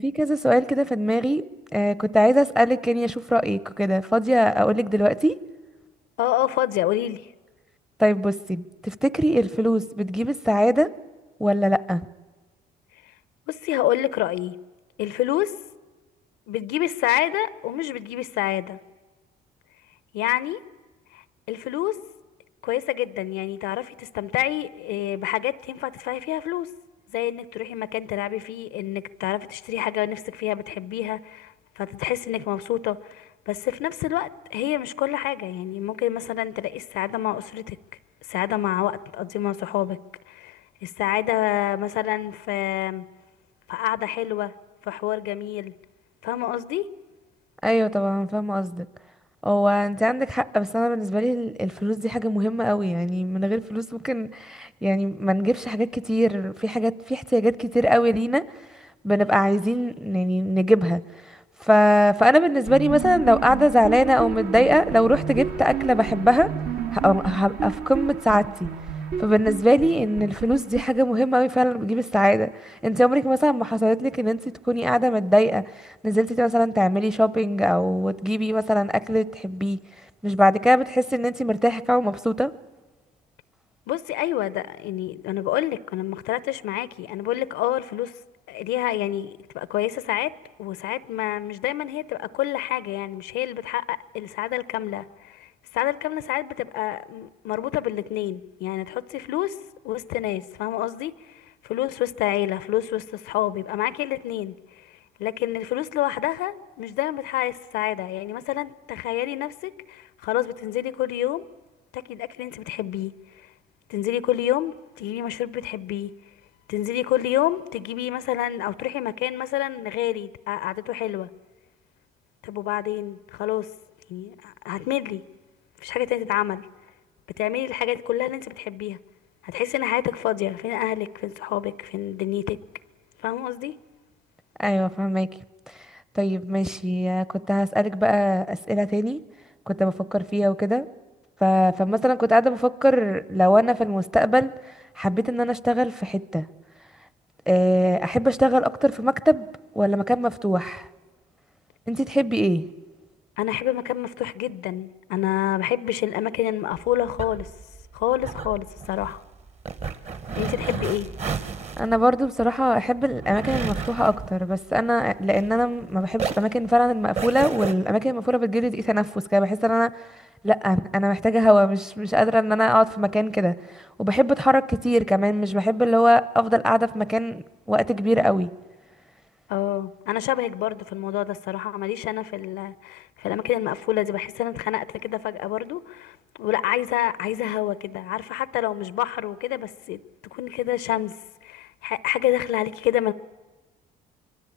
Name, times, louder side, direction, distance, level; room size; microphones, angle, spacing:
voice 1, 0.0-1.5 1.7-5.4 8.0-10.9 11.4-12.0 47.6-48.9 49.4-58.5 59.0-61.0 61.6-66.5 66.9-68.7 69.2-74.4 74.7-79.8 80.2-82.5 134.6-135.3 136.2-139.2 139.7-140.9 141.4-144.5 145.0-146.5 147.5-149.5 149.8-150.9 151.9-152.7 161.8-169.9 170.4-178.5, equal, 5° right, 0.7 m, -21 dB
voice 2, 6.2-7.2 13.5-14.6 15.0-15.5 16.5-18.8 20.1-20.6 21.1-22.0 22.6-26.7 27.1-37.8 38.3-40.0 40.3-43.0 43.7-44.5 44.8-45.7 46.2-46.9 83.9-88.1 88.5-90.3 90.6-95.5 95.7-99.5 99.8-101.1 101.6-104.5 105.2-111.4 111.9-113.1 113.9-116.1 116.7-121.3 122.4-123.7 124.1-125.2 125.8-126.6 127.4-129.0 129.4-132.6 133.2-133.7 153.4-157.5 157.9-159.2 160.4-161.1 179.5-190.0 190.3-191.2 191.4-193.1, left 14 dB, 85° left, 0.8 m, -27 dB
sound 1, 62.7-71.5, right 8 dB, 75° right, 1.9 m, -30 dB
sound 2, 156.7-165.8 166.1-167.7, right 5 dB, 40° right, 1.4 m, -32 dB
24.5 x 22.0 x 8.6 m
cardioid pair, 110°, 17 cm